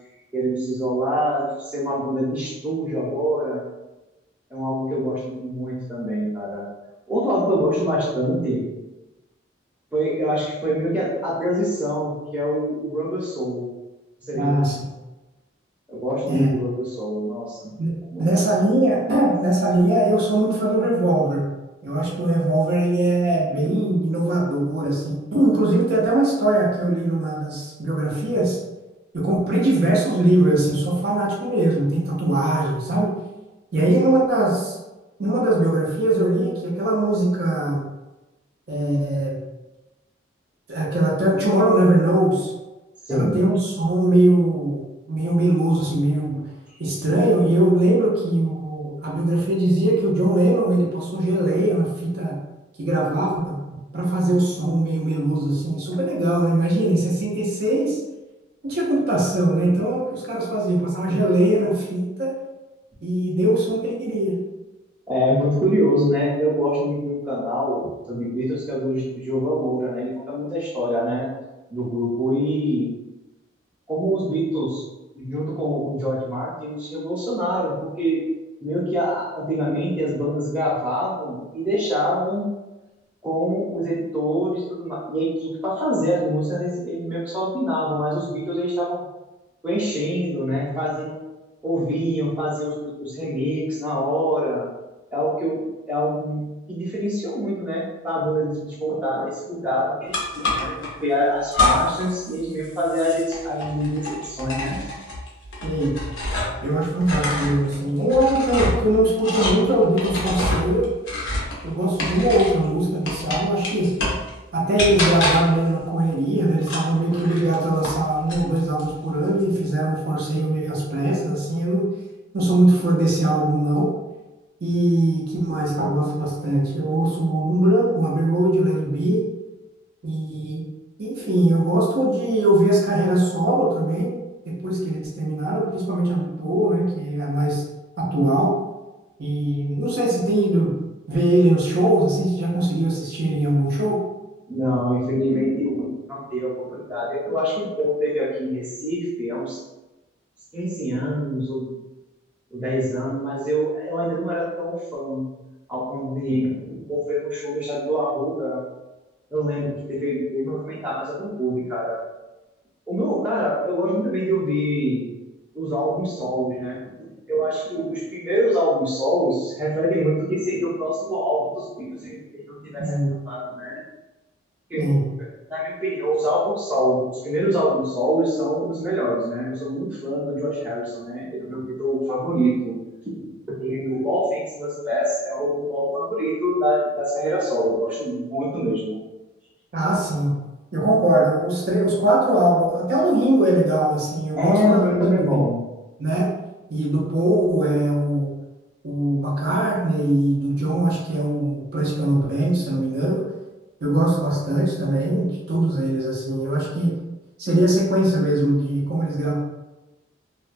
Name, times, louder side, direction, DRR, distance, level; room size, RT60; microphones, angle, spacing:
voice 1, 0.3-3.6 4.5-6.7 7.1-8.6 9.9-13.6 14.3-14.7 15.9-17.7 18.1-18.3 43.1-43.4 65.1-67.8 68.1-71.3 71.7-72.9 73.9-74.8 75.1-78.2 78.6-82.6 83.2-89.0 89.6-91.2 91.6-94.7 95.1-104.9 144.5-149.6 150.5-151.7 152.5-155.3 155.7-158.6 159.3-162.0 162.9-165.1 165.5-166.8 167.3-172.8 173.3-173.8 174.7-174.9 175.5-182.8 183.2-189.0 194.4-195.6, equal, 10° right, -8 dB, 0.7 m, -24 dB
voice 2, 14.3-14.9 16.3-16.5 17.8-17.9 18.2-21.5 21.8-28.6 29.1-33.1 33.7-34.8 35.2-37.8 38.7-39.4 40.7-42.5 43.1-46.4 46.8-52.4 52.8-53.6 53.9-58.0 58.6-62.4 63.0-64.4 105.6-106.0 106.6-110.9 111.6-113.9 114.5-121.9 122.3-123.9 124.6-129.2 130.0-130.6 131.0-134.2 134.5-137.6 138.0-138.5 139.2-140.7 141.1-144.0 172.8-173.1 174.8-175.0 189.7-190.4 190.7-194.8 195.2-195.4 196.0-196.3 196.7-198.3 198.8-203.2 203.8-206.9 207.4-209.4, right 1 dB, 55° right, -4 dB, 0.5 m, -21 dB
sound 1, 100.1-100.9 101.5-102.1 102.4-106.7 107.0-112.6 113.0-114.3 114.8-115.6 116.6-118.0 118.3-118.9, left 2 dB, 80° left, 0.7 m, -26 dB
2.3 x 2.2 x 2.5 m, 1.0 s
head